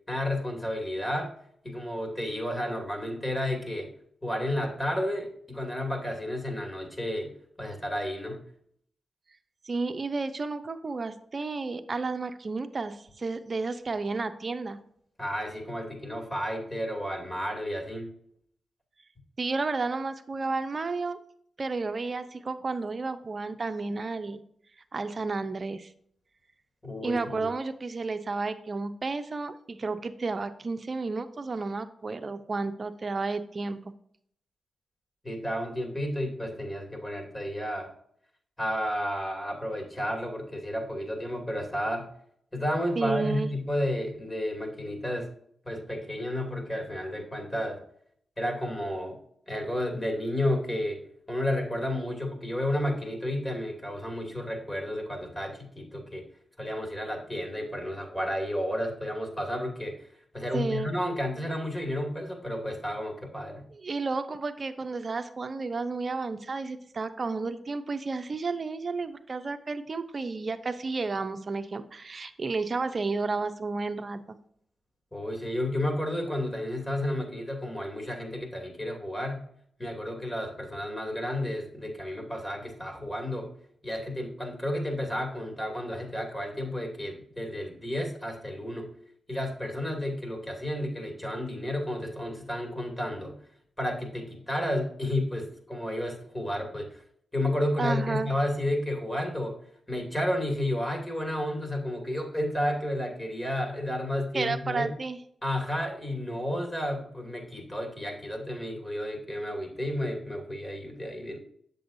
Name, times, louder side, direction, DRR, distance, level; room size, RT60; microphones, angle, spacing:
voice 1, 0.1-1.3 1.6-3.9 4.2-7.3 7.6-8.4 15.2-18.1 26.8-27.5 35.2-37.9 38.6-42.1 42.5-45.3 45.6-47.8 48.4-49.2 49.5-51.0 51.3-56.3 56.6-60.1 60.3-63.6 75.1-79.4 79.8-83.5 83.8-88.9 89.3-93.4 93.8-97.0 97.3-99.6 99.9-104.9 105.4-111.4, left 1 dB, 20° left, 1 dB, 2.5 m, -32 dB
voice 2, 9.6-14.8 19.4-21.2 21.6-24.4 24.9-25.9 27.0-33.9 43.0-43.5 60.5-60.9 63.8-74.4 97.8-98.3 104.3-105.2, right 3 dB, 45° right, 9 dB, 0.7 m, -32 dB
7.8 x 6.9 x 2.6 m, 0.67 s
supercardioid pair, 50°, 0 cm